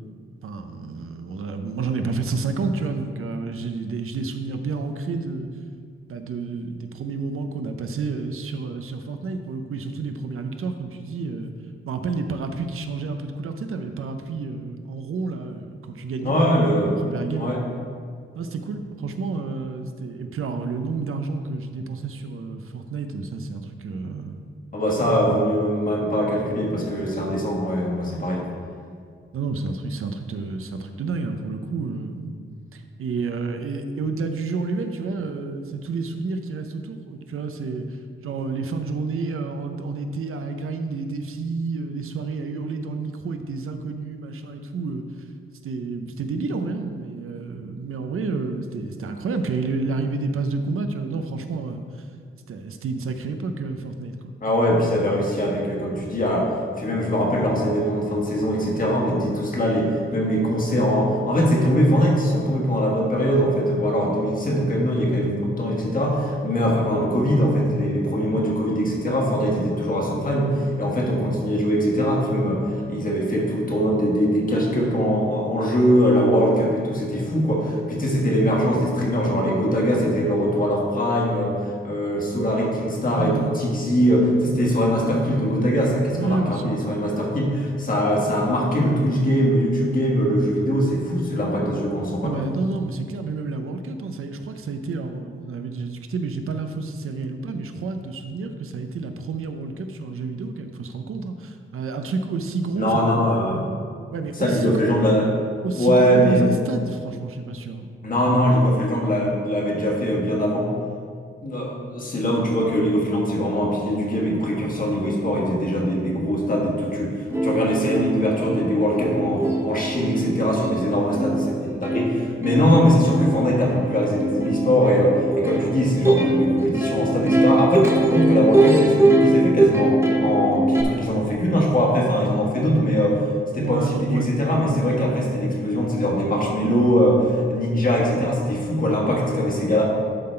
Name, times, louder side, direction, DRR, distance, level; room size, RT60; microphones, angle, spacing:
voice 1, 0.4-5.5 6.1-11.5 11.9-16.3 17.0-17.6 18.3-24.4 29.3-32.4 32.7-45.0 45.6-52.1 52.5-54.2 61.6-61.7 83.2-83.6 86.1-86.8 92.2-103.0 104.1-105.1 105.6-107.9 132.7-133.1 133.6-135.2, right 4 dB, 85° right, 7 dB, 0.6 m, -30 dB
voice 2, 16.2-16.9 17.4-17.6 24.7-28.5 54.4-56.5 56.8-72.6 72.9-81.6 81.8-92.4 102.8-103.8 104.4-105.3 105.7-106.4 108.0-110.7 111.4-117.2 117.4-133.2 133.5-139.8, equal, 40° left, -2 dB, 1.4 m, -21 dB
Plucked string instrument, 116.9-117.0 117.3-130.8, right 1 dB, 10° right, 0.6 m, -21 dB
11.5 x 3.8 x 4.4 m, 2.1 s
wide cardioid pair, 175°, 21 cm